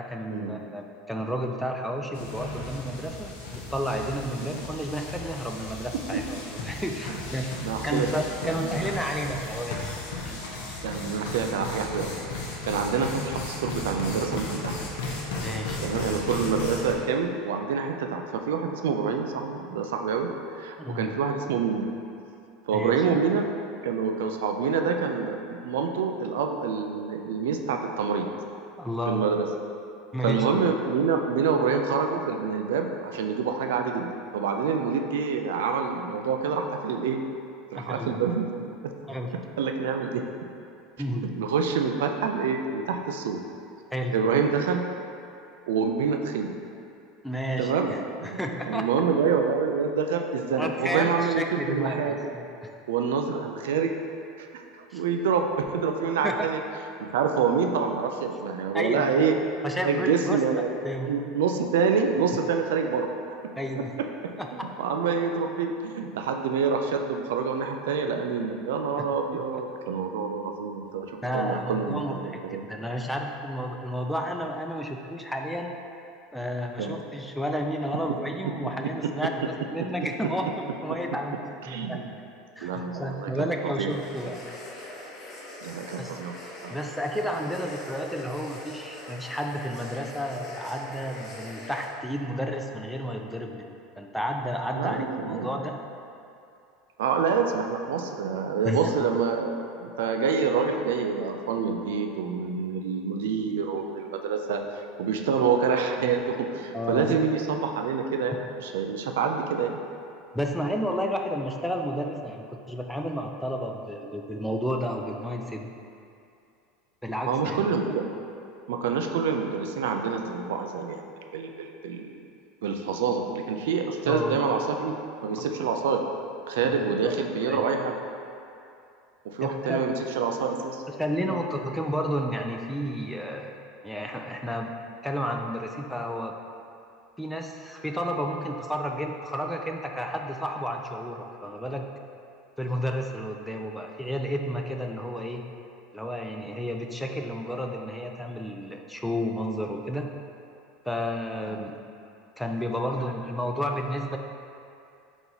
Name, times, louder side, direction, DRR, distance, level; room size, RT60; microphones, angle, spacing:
voice 1, 0.0-7.5 7.8-9.8 10.2-10.4 15.4-15.8 20.8-21.1 22.7-23.0 28.8-29.2 30.1-30.5 37.7-38.2 39.1-39.3 41.0-41.3 43.9-44.1 47.2-48.9 50.6-52.2 52.6-52.7 54.9-55.0 56.2-56.5 58.7-59.2 59.6-60.4 60.8-61.2 63.5-63.9 64.4-64.7 69.0-69.1 69.3-69.4 71.2-75.8 76.3-82.0 82.6-84.5 86.0-86.1 86.7-95.7 98.6-98.9 106.7-107.2 110.3-115.7 117.0-117.7 124.1-124.4 126.6-127.2 127.4-127.7 129.4-129.8 130.9-133.5 133.8-134.7 135.0-136.4 137.2-141.8 142.6-145.5 145.9-150.1 150.9-151.7 152.4-154.2, equal, ahead, 2 dB, 0.3 m, -31 dB
sound 1, 2.1-16.9, left 3 dB, 85° left, 0.6 m, -35 dB
voice 2, 7.6-8.1 8.6-8.8 10.8-12.2 12.7-14.8 15.8-20.3 20.5-21.9 22.7-23.5 23.8-28.3 29.1-29.5 30.2-37.2 37.7-38.9 39.6-40.2 41.2-43.4 44.1-44.9 45.7-46.5 47.6-47.9 48.2-48.4 48.7-52.1 52.9-53.9 54.4-54.7 54.9-56.6 57.0-59.4 59.8-60.7 61.1-63.5 64.0-72.7 76.8-77.0 78.6-78.7 81.7-82.1 82.6-83.9 85.6-86.4 86.6-86.7 94.8-95.5 97.0-109.8 117.3-118.1 118.7-121.0 121.3-122.1 122.6-125.0 125.2-126.0 126.5-127.9 129.2-130.8 131.2-131.4 151.5-151.7, right 6 dB, 85° right, 4 dB, 0.3 m, -27 dB
sound 2, 83.9-91.9, left 1 dB, 45° left, 0.8 m, -42 dB
3.9 x 2.9 x 3.8 m, 2.6 s
supercardioid pair, 110°, 0 cm